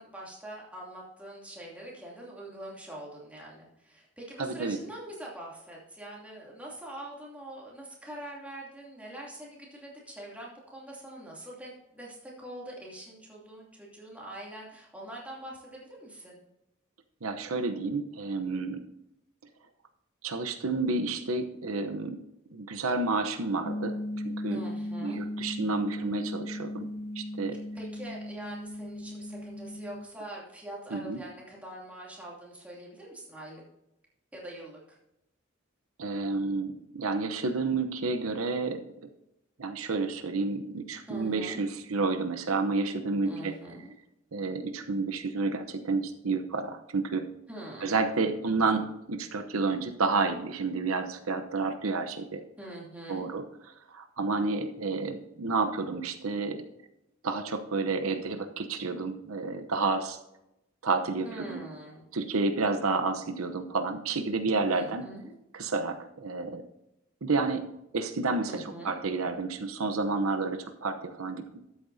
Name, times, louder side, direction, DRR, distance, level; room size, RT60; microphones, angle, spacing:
voice 1, 0.0-16.4 24.5-25.2 27.7-33.6 34.3-35.0 41.1-41.6 43.2-43.9 47.5-48.0 52.6-53.3 61.2-62.0 64.7-65.3 68.5-69.0, right 1 dB, 5° right, -4 dB, 2.8 m, -44 dB
voice 2, 4.4-4.8 17.2-18.8 20.2-22.2 22.5-24.0 24.2-24.6 25.0-26.9 27.1-27.6 30.9-31.2 36.0-38.8 39.6-43.5 44.3-47.3 47.8-52.4 53.1-53.4 53.9-56.6 57.2-60.2 60.8-61.6 62.1-65.0 65.5-66.6 67.2-67.6 67.9-71.6, right 3 dB, 85° right, 7 dB, 0.9 m, -30 dB
sound 1, 23.6-30.1, left 1 dB, 85° left, 1.6 m, -37 dB
13.0 x 8.6 x 2.7 m, 0.86 s
head